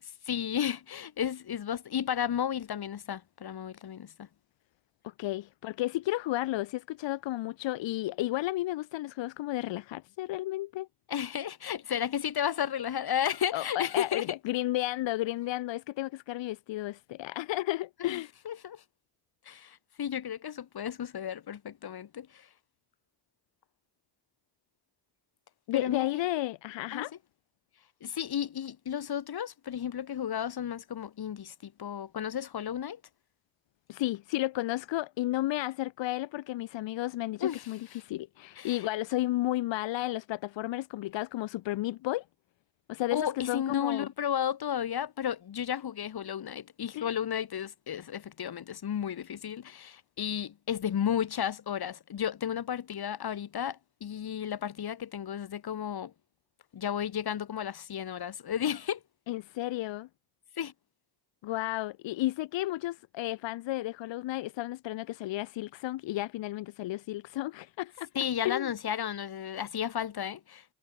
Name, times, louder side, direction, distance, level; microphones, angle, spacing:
voice 1, 0.2-4.3 11.1-14.2 18.0-18.2 18.4-18.8 19.4-22.5 25.7-26.2 26.9-27.1 28.0-33.0 37.4-37.7 38.6-38.9 43.1-56.1 56.7-59.0 60.6-60.7 68.1-70.6, left 9 dB, 60° left, 3.3 m, -33 dB
voice 2, 5.0-10.9 13.5-18.3 25.7-27.1 33.9-42.2 42.9-44.1 46.9-47.1 59.3-60.1 61.4-68.1 68.4-68.7, left 16 dB, 80° left, 2.4 m, -33 dB
supercardioid pair, 60°, 43 cm